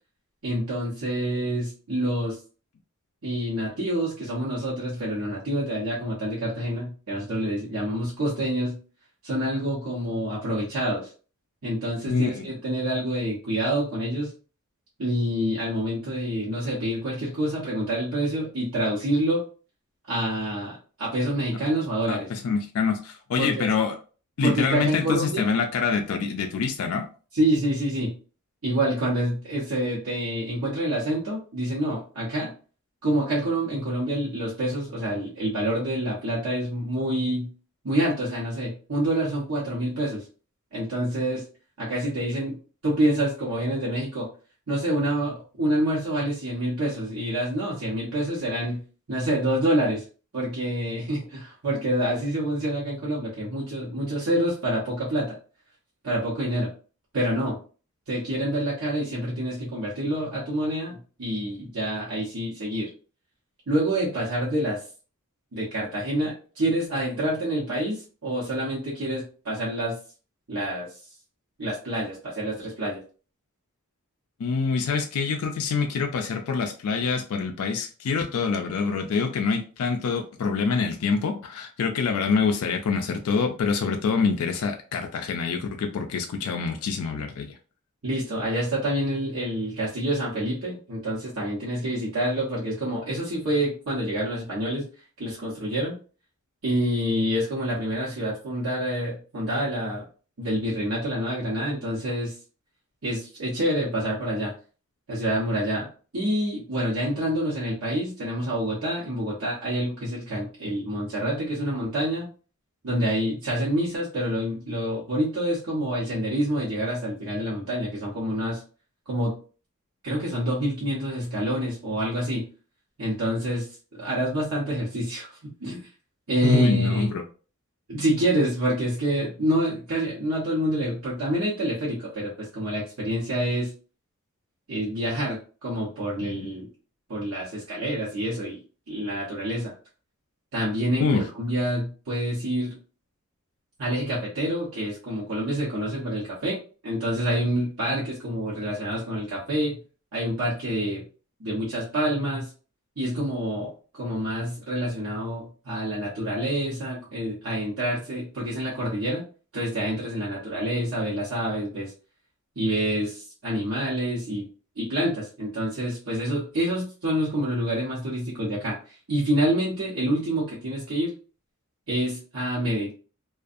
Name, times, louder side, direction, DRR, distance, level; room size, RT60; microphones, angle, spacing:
voice 1, 0.4-2.4 3.2-8.8 9.2-11.1 11.6-14.3 15.0-19.4 20.1-22.3 23.4-23.6 24.4-25.5 27.3-28.1 28.6-32.5 33.0-37.5 37.8-40.2 40.7-41.4 41.8-42.6 42.8-44.3 44.7-48.8 49.1-50.0 50.3-55.4 56.0-56.7 57.1-57.6 58.1-62.9 63.7-64.8 65.5-69.9 70.5-70.9 71.6-73.0 88.0-94.9 95.2-96.0 96.6-100.0 100.4-102.3 103.0-104.5 105.1-105.9 106.1-112.3 112.8-118.6 119.1-119.4 120.0-122.4 123.0-123.7 123.9-125.8 126.3-127.1 127.9-133.7 134.7-136.7 137.1-138.6 138.9-139.7 140.5-142.8 143.8-149.8 150.1-151.0 151.4-152.5 153.0-159.2 159.5-161.9 162.6-164.4 164.8-168.8 169.1-171.1 171.9-172.9, right 1 dB, 75° right, -7 dB, 0.9 m, -27 dB
voice 2, 12.1-12.5 22.1-23.9 24.4-27.0 74.4-87.6 126.4-127.2 136.3-136.5 141.0-141.2, left 5 dB, 80° left, 4 dB, 0.4 m, -26 dB
2.5 x 2.4 x 2.4 m, 0.37 s
head